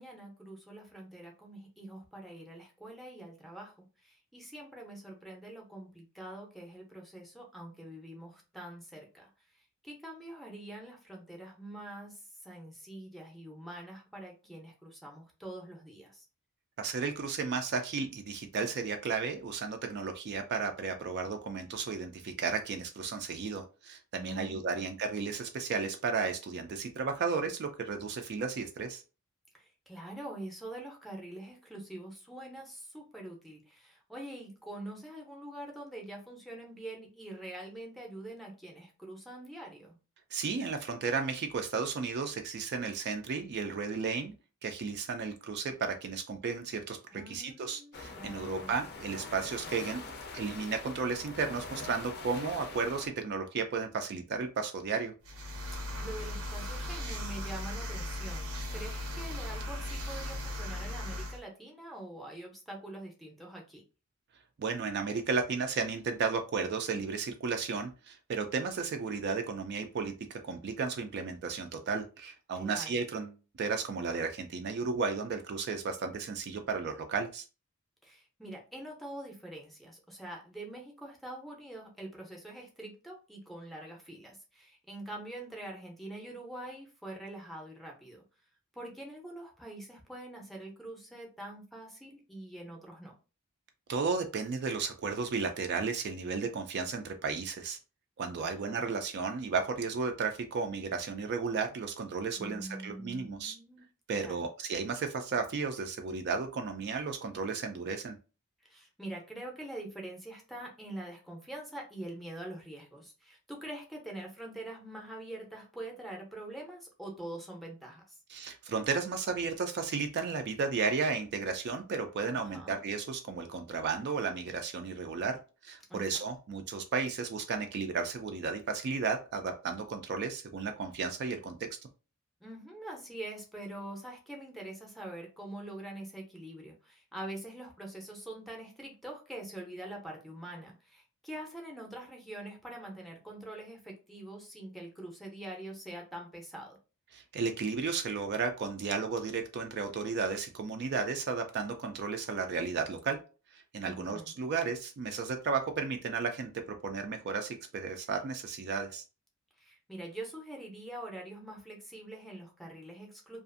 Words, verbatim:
Mañana cruzo la frontera con mis hijos para ir a la escuela y al trabajo, y siempre me sorprende lo complicado que es el proceso, aunque vivimos tan cerca. ¿Qué cambios harían las fronteras más sencillas y humanas para quienes cruzamos todos los días? Hacer el cruce más ágil y digital sería clave usando tecnología para preaprobar documentos o identificar a quienes cruzan seguido. También Ujú. ayudarían carriles especiales para estudiantes y trabajadores, lo que reduce filas y estrés. Claro, eso de los carriles exclusivos suena súper útil. Oye, ¿y conoces algún lugar donde ya funcionen bien y realmente ayuden a quienes cruzan diario? Sí, en la frontera México-Estados Unidos existen el Sentry y el Ready Lane que agilizan el cruce para quienes cumplen ciertos requisitos. En Ah. Europa, el espacio Schengen elimina controles internos mostrando cómo acuerdos y tecnología pueden facilitar el paso diario. Lo del espacio Schengen me llama la atención. ¿Crees que algo así podría funcionar en América Latina o hay obstáculos distintos aquí? Bueno, en América Latina se han intentado acuerdos de libre circulación, pero temas de seguridad, economía y política complican su implementación total. Aún así, Claro. hay fronteras como la de Argentina y Uruguay donde el cruce es bastante sencillo para los locales. Mira, he notado diferencias. O sea, de México a Estados Unidos el proceso es estricto y con largas filas. En cambio, entre Argentina y Uruguay fue relajado y rápido. ¿Por qué en algunos países pueden hacer el cruce tan fácil y en otros no? Todo depende de los acuerdos bilaterales y el nivel de confianza entre países. Cuando hay buena relación y bajo riesgo de tráfico o migración irregular, los controles suelen ser lo- mínimos. Mm, Pero claro. si hay más desafíos de seguridad o economía, los controles se endurecen. Mira, creo que la diferencia está en la desconfianza y el miedo a los riesgos. ¿Tú crees que tener fronteras más abiertas puede traer problemas o todos son ventajas? Fronteras más abiertas facilitan la vida diaria e integración, pero pueden aumentar Ajá, riesgos como el contrabando o la migración irregular. Por eso, exacto. muchos países buscan equilibrar seguridad y facilidad, adaptando controles según la confianza y el contexto. Ujú, así es, pero ¿sabes qué? Me interesa saber cómo logran ese equilibrio. A veces los procesos son tan estrictos que se olvida la parte humana. ¿Qué hacen en otras regiones para mantener controles efectivos sin que el cruce diario sea tan pesado? El equilibrio se logra con diálogo directo entre autoridades y comunidades, adaptando controles a la realidad local. En algunos Ujú. lugares, mesas de trabajo permiten a la gente proponer mejoras y expresar necesidades. Mira, yo sugeriría horarios más flexibles en los carriles exclusivos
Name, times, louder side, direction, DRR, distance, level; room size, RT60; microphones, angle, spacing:
voice 1, 0.0-9.3 9.8-16.2 24.2-24.9 29.5-40.0 47.1-48.7 56.0-63.8 72.6-72.9 78.0-88.2 88.7-93.1 98.4-98.9 102.4-103.8 104.2-104.3 108.6-118.2 122.3-122.8 125.9-126.2 132.4-146.8 153.8-154.3 159.6-163.4, right 1 dB, ahead, -1 dB, 0.6 m, -45 dB
voice 2, 16.8-29.0 40.3-44.3 44.6-50.0 50.3-55.1 64.6-77.4 93.9-97.8 98.2-103.6 104.1-108.2 118.3-125.3 125.6-131.7 147.1-153.2 153.5-159.0, right 5 dB, 50° right, 6 dB, 0.3 m, -34 dB
sound 1, 47.9-53.1, left 3 dB, 50° left, 0.5 m, -44 dB
sound 2, 55.2-61.4, left 1 dB, 85° right, 0.7 m, -37 dB
2.5 x 2.4 x 2.5 m, 0.33 s
head